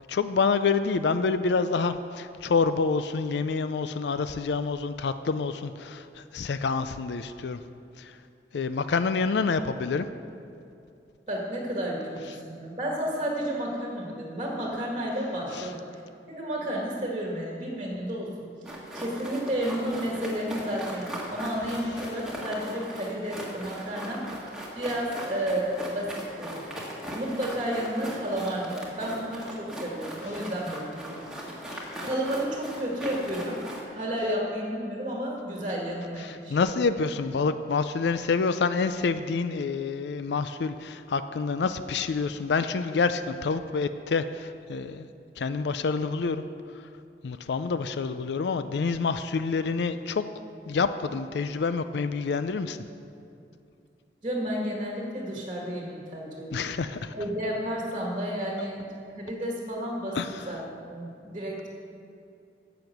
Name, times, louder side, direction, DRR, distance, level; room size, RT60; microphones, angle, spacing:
voice 1, 0.1-7.6 8.0-8.2 8.5-10.1 15.5-15.7 31.7-32.0 36.2-45.1 45.4-46.4 46.7-46.8 47.2-50.2 50.7-52.8 56.5-57.1 58.6-58.7 60.1-60.5, left 4 dB, 75° left, 11 dB, 0.4 m, -27 dB
voice 2, 11.3-16.0 16.3-24.2 24.8-26.6 27.1-31.2 32.0-36.7 54.2-56.7 57.1-58.8 59.1-60.2 60.5-61.7, equal, 25° right, -2 dB, 1.8 m, -32 dB
sound 1, 18.6-33.8, equal, 5° right, 1.6 m, -39 dB
10.5 x 7.0 x 7.8 m, 2.6 s
head